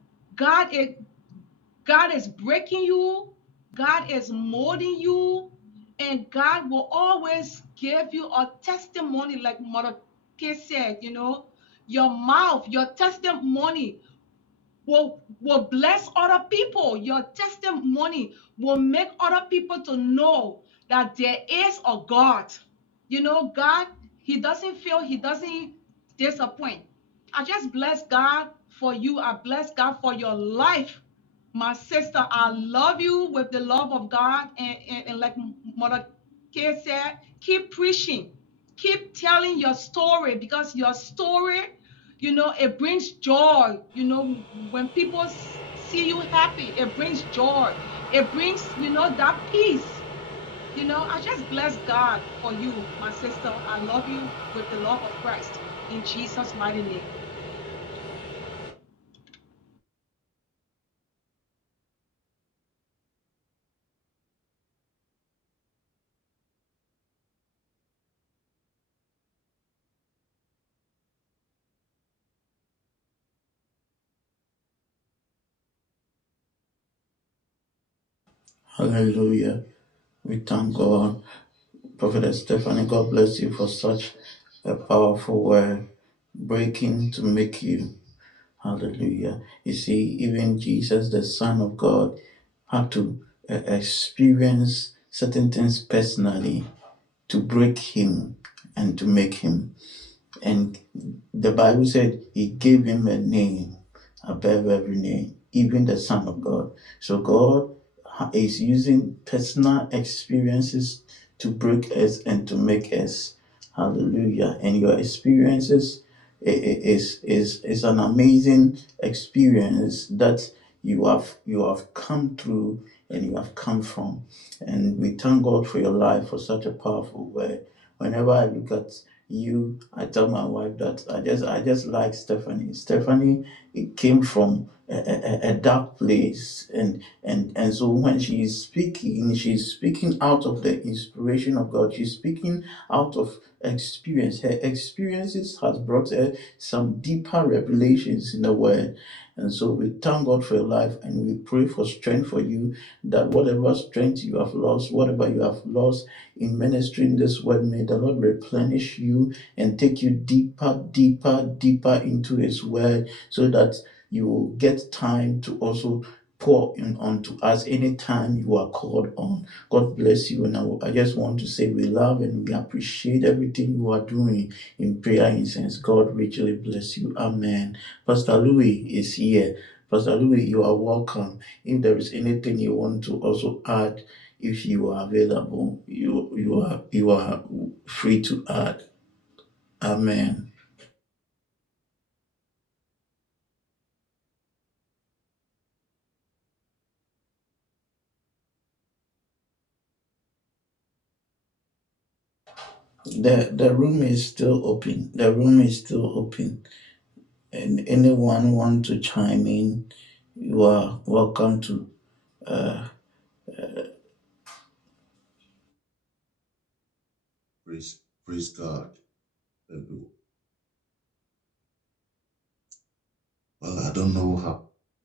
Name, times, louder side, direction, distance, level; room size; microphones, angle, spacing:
voice 1, 0.4-0.9 1.3-1.4 1.9-3.2 3.7-5.4 6.0-9.9 10.4-11.4 11.9-13.9 14.9-15.1 15.4-18.3 18.6-20.5 20.9-22.6 23.1-23.9 24.3-25.7 26.2-26.8 27.3-28.5 28.8-30.9 31.5-36.0 36.5-37.1 37.4-38.3 38.8-41.7 42.2-45.5 45.9-49.8 50.8-55.0 55.2-55.5 55.9-57.0, left 7 dB, 70° left, 0.4 m, -23 dB
sound 1, 43.9-58.7, left 1 dB, 25° left, 0.6 m, -36 dB
voice 2, 78.7-79.6 80.2-81.4 82.0-84.3 84.6-85.8 86.4-87.9 88.6-89.4 89.7-92.1 92.7-93.1 93.5-94.9 95.1-96.7 97.3-98.3 98.8-100.1 100.4-103.7 104.3-105.3 105.5-107.6 108.0-113.3 113.7-116.0 116.4-118.7 119.0-120.5 120.8-122.7 123.1-127.6 128.0-129.0 129.3-134.6 134.9-136.9 137.2-143.2 143.6-163.8 164.1-166.1 166.4-184.2 184.4-188.7 189.8-190.4 202.6-202.7 203.0-206.8 207.5-209.8 210.4-211.8 212.5-212.9 214.5-214.6, left 1 dB, 5° left, 0.9 m, -22 dB
voice 3, 218.3-218.9 219.7-220.0 223.6-224.5, right 3 dB, 35° right, 0.6 m, -28 dB
2.4 x 2.4 x 2.4 m
head